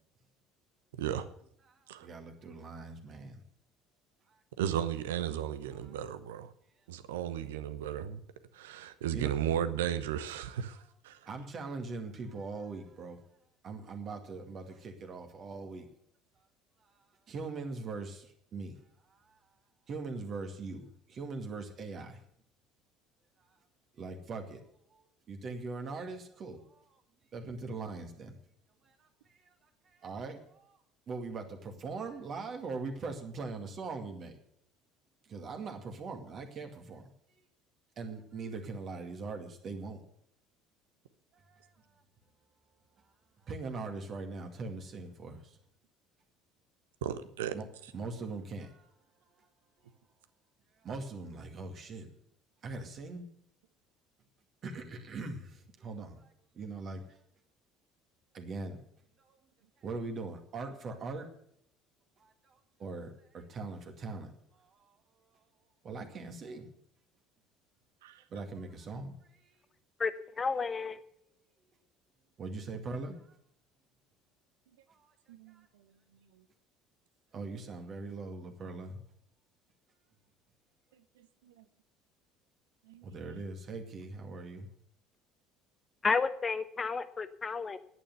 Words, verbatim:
Yeah. You gotta look through the lines, man. It's only and it's only getting better, bro. It's only getting better. It's yeah. getting more dangerous. I'm challenging people all week, bro. I'm I'm about to I'm about to kick it off all week. Humans versus me. Humans versus you. Humans versus A I. Like, fuck it. You think you're an artist? Cool. Step into the lion's den. All right? What, we about to perform live, or are we pressing play on a song we made? Because I'm not performing. I can't perform. And neither can a lot of these artists. They won't. Ping an artist right now. Tell him to sing for us. Oh, damn. Most of them can't. Most of them like, oh, shit. I got to sing? Hold on. You know, like, again, what are we doing? Art for art or or talent for talent? Well, I can't sing, but I can make a song. For talent. What'd you say, Perla? Oh, you sound very low, La Perla. Well, there it is. Hey, Key, how are you? I was saying talent for talent.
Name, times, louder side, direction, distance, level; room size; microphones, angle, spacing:
voice 1, 1.7-3.4 9.1-9.3 11.3-13.2 13.6-15.9 17.3-18.8 19.2-19.3 19.9-22.2 24.0-24.6 24.9-25.0 25.3-27.0 27.3-28.4 29.0-29.5 29.9-30.8 31.1-34.4 35.3-37.1 38.0-40.0 41.3-41.7 43.5-45.6 47.5-47.7 47.9-48.9 50.8-52.1 52.6-53.3 54.6-56.3 56.5-57.2 58.3-58.8 59.3-59.4 59.8-61.3 62.2-64.3 64.6-65.0 65.8-66.7 68.3-69.4 72.4-73.3 74.9-75.1 75.5-75.7 77.3-79.0 83.0-84.7, right 3 dB, 45° right, 2.2 m, -41 dB
voice 2, 4.6-6.5 6.9-8.2 8.5-11.2 47.0-47.5 68.0-68.2 75.3-75.6 81.4-81.5 82.9-83.0, right 10 dB, 75° right, 0.9 m, -35 dB
voice 3, 70.4-71.0 86.0-87.8, left 4 dB, 30° left, 1.1 m, -31 dB
11.0 x 9.1 x 9.2 m
figure-of-eight pair, 60°, 0 cm